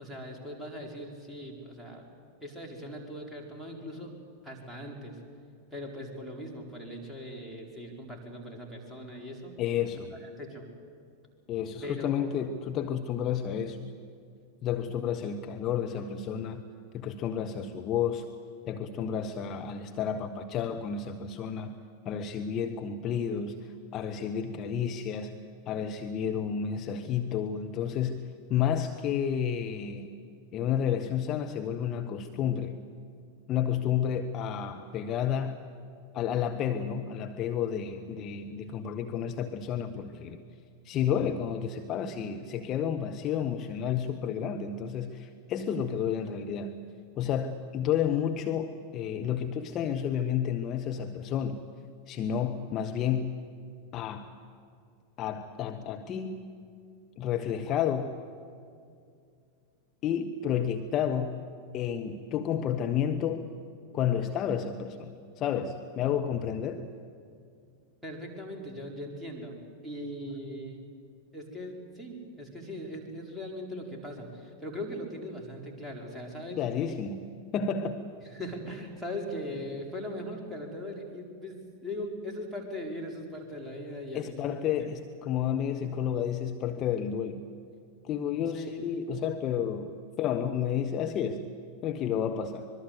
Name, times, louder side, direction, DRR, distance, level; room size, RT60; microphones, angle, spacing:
voice 1, 0.0-2.0 2.4-4.1 4.4-5.2 5.7-9.5 10.1-10.6 11.8-12.3 68.0-70.8 71.3-76.6 78.2-84.9 88.5-88.8, left 1 dB, ahead, -1 dB, 4.6 m, -40 dB
voice 2, 9.6-10.1 11.5-13.9 14.6-16.6 16.9-18.3 18.7-21.7 22.0-25.4 25.7-28.2 28.5-30.1 30.5-32.8 33.5-35.6 36.1-40.4 40.8-46.8 47.2-51.6 52.1-53.3 53.9-54.3 55.2-56.4 57.2-58.1 60.0-61.4 61.7-63.5 63.9-66.9 76.6-78.0 84.1-87.4 88.0-91.5 91.8-92.7, left 8 dB, 35° left, 6 dB, 1.1 m, -31 dB
25.0 x 22.0 x 8.2 m, 2.3 s
figure-of-eight pair, 90°, 0 cm